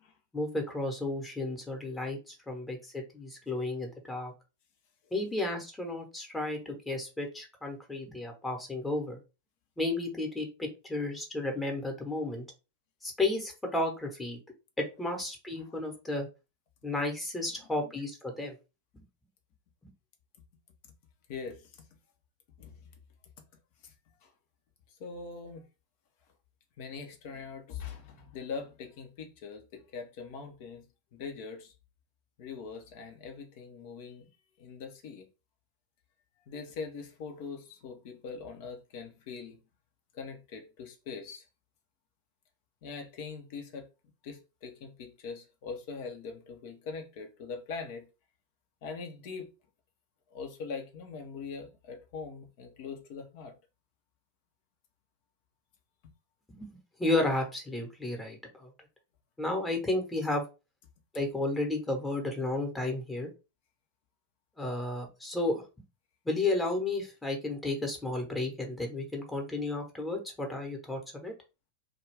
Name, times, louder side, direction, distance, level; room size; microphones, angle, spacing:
voice 1, 0.3-4.3 5.1-9.2 9.8-12.4 13.0-14.4 14.8-16.3 16.8-18.5 18.9-19.0 56.5-58.7 59.4-60.4 61.1-63.3 64.6-65.6 66.2-71.3, left 2 dB, 10° left, 1.0 m, -33 dB
voice 2, 17.6-18.0 21.3-21.8 22.6-22.9 23.8-23.9 24.2-24.3 24.9-25.7 26.8-31.7 32.4-34.3 34.6-35.3 36.5-39.6 40.1-41.5 42.8-43.9 44.2-48.1 48.8-49.5 50.3-53.6, left 5 dB, 50° left, 0.7 m, -42 dB
2.4 x 2.3 x 3.3 m
figure-of-eight pair, 90°, 0 cm